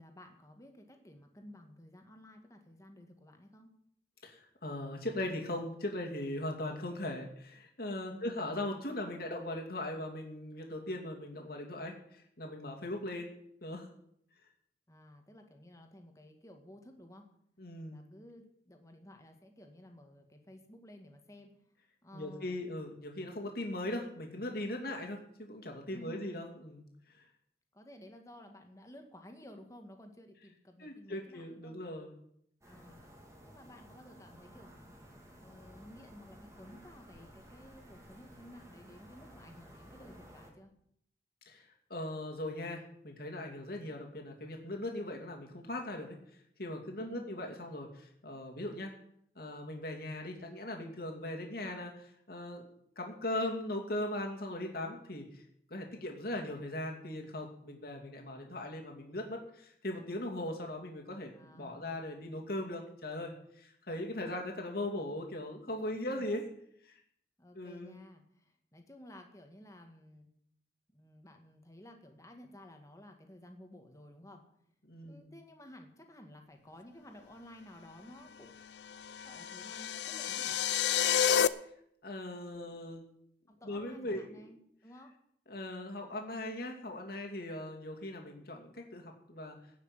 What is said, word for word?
Là bạn có biết cái cách để mà cân bằng thời gian online với cả thời gian đời thực của bạn hay không? Ờ, trước đây thì không, trước đây thì hoàn toàn không thể. Ờ, cứ hở ra một chút là mình lại động vào điện thoại và mình việc đầu tiên mà mình động vào điện thoại ấy, là mình mở Facebook lên, đó. À, tức là, kiểu như là, nó thành một cái, kiểu, vô thức, đúng không? Là Ừm. cứ động vào điện thoại là sẽ, kiểu như là, mở cái Facebook lên để mà xem. Nhiều Ờ. khi ừ, nhiều khi nó không có tin mới đâu, mình cứ lướt đi lướt lại thôi, chứ cũng chẳng có tin mới gì đâu. Ừm. Có thể đấy là do là bạn đã lướt quá nhiều, đúng không? Nó còn chưa để kịp cập nhật tin Chưa mới trên kịp, mạng nữa cơ. đúng rồi. Ừm. Nhưng mà bạn có bao giờ cảm thấy, kiểu, ờ, nghiện hoặc là bị cuốn vào cái cái cái cuộc sống ở trên mạng đấy đến cái mức mà ảnh hưởng đến cái đời thực của bạn chưa? Ờ, rồi nha, mình thấy là ảnh hưởng rất nhiều, đặc biệt là cái việc lướt lướt như vậy nó làm mình không thoát ra được ấy. Khi mà cứ lướt lướt như vậy xong rồi, ờ, ví dụ nhá, ờ, mình về nhà đi, đáng nhẽ là bình thường về đến nhà là, ờ, cắm cơm, nấu cơm ăn xong rồi đi tắm thì có thể tiết kiệm rất là nhiều thời gian. Tuy nhiên không, mình về mình lại mở điện thoại lên và mình lướt mất thêm một tiếng đồng hồ, sau đó mình mới có thể bỏ À. ra để đi nấu cơm được. Trời ơi, thấy cái thời gian đấy thật là vô bổ, kiểu, không có ý nghĩa gì ấy. Ô kê Ừ. nha. Nói chung là, kiểu như là, ừm, ừm, bạn thấy là, kiểu, đã nhận ra là nó là cái thời gian vô bổ rồi, đúng không? Ừm, Ừm. thế nhưng mà hẳn chắc hẳn là phải có những cái hoạt động online nào đó nó cũng, gọi là, thời gian chất lượng chứ nhỉ? Ờ, Học tập đối với online chẳng hạn mình này, đúng không? ờ, học online nhá, học online thì, ờ, nhiều khi là mình chọn cách tự học và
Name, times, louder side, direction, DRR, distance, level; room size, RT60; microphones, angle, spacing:
voice 1, 0.0-3.7 8.1-8.5 14.9-17.3 17.9-21.5 22.0-22.7 25.9-26.4 27.7-31.8 32.6-33.0 33.4-34.9 35.4-40.7 47.0-47.3 61.3-62.0 65.9-66.3 67.4-70.3 70.9-74.4 75.0-78.5 79.2-80.6 83.5-85.1, left 1 dB, 20° left, 4 dB, 1.9 m, -54 dB
voice 2, 4.2-13.9 17.6-18.0 22.1-26.9 27.1-27.2 30.8-32.1 41.5-46.2 46.6-48.9 49.4-52.7 53.0-55.4 55.7-66.4 66.8-66.9 67.5-68.0 74.9-75.3 82.0-83.0 83.6-84.5 85.5-89.6, left 1 dB, 60° left, 1 dB, 2.6 m, -39 dB
sound 1, 32.6-40.5, equal, 20° right, 2.6 m, -55 dB
sound 2, 78.9-81.5, left 9 dB, 80° left, 0.6 m, -29 dB
16.5 x 6.6 x 9.0 m, 0.70 s
head